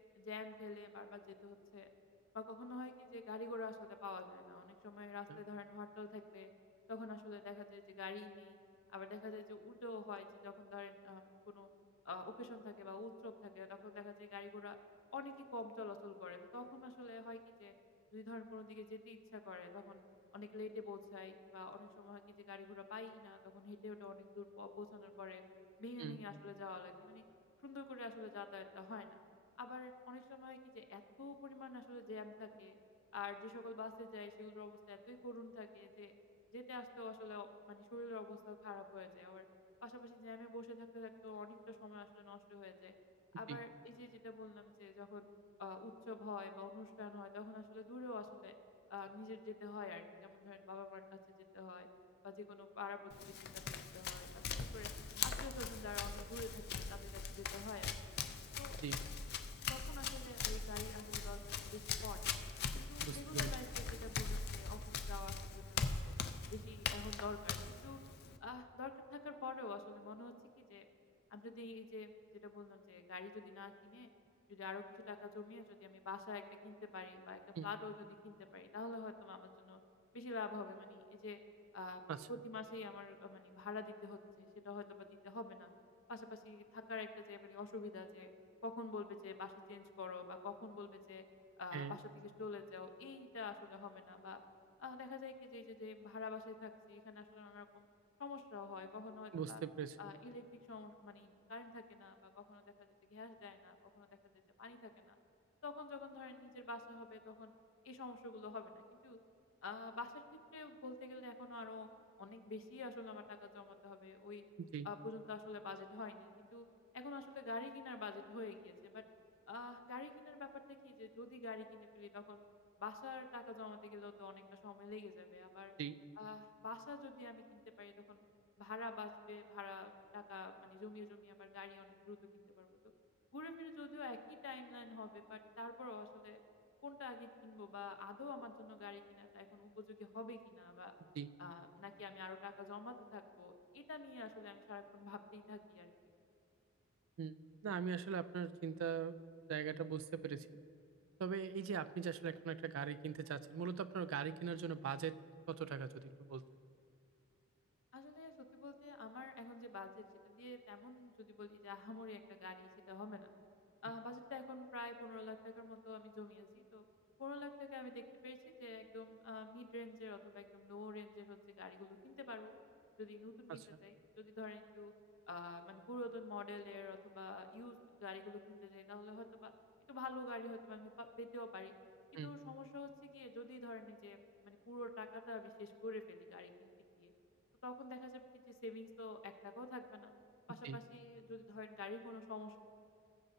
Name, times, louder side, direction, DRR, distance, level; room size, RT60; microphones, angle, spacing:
voice 1, 0.1-1.9 2.3-6.5 6.9-8.6 8.9-11.7 12.0-14.8 15.1-17.7 18.1-20.0 20.3-25.4 25.8-27.2 27.6-29.2 29.6-32.8 33.1-36.1 36.5-39.4 39.8-42.9 43.4-45.3 45.6-48.5 48.9-51.2 51.5-51.9 52.2-54.9 55.2-57.9 58.6-58.7 59.7-62.3 62.7-66.1 66.5-68.0 68.4-70.9 71.3-74.1 74.5-79.8 80.1-81.4 81.7-82.0 82.3-85.7 86.1-88.3 88.6-91.2 91.6-94.4 94.8-97.9 98.2-99.6 100.0-104.1 104.6-105.2 105.6-107.5 107.8-109.2 109.6-110.3 110.5-111.9 112.2-114.4 114.8-116.7 116.9-119.0 119.5-122.4 122.8-125.8 126.2-128.2 128.6-132.8 133.3-136.4 136.8-140.9 141.4-145.9 157.9-163.3 163.8-166.8 167.2-172.5 173.0-174.9 175.3-179.5 179.9-181.7 182.1-184.2 184.4-186.7 187.0-187.1 187.6-190.1 190.5-192.6, left 3 dB, 80° left, 7 dB, 0.7 m, -48 dB
Run, 53.1-68.4, left 5 dB, 50° left, 0.4 m, -42 dB
voice 2, 63.0-63.5 77.6-77.7 82.1-82.2 91.7-92.0 99.3-99.9 114.6-114.9 125.8-126.0 141.2-141.3 147.2-147.4 147.6-149.2 149.5-150.5 151.2-155.2 155.5-156.4 173.5-173.7 182.1-182.3 190.6-190.8, right 7 dB, 85° right, 14 dB, 0.3 m, -41 dB
19.0 x 7.7 x 2.6 m, 2.4 s
head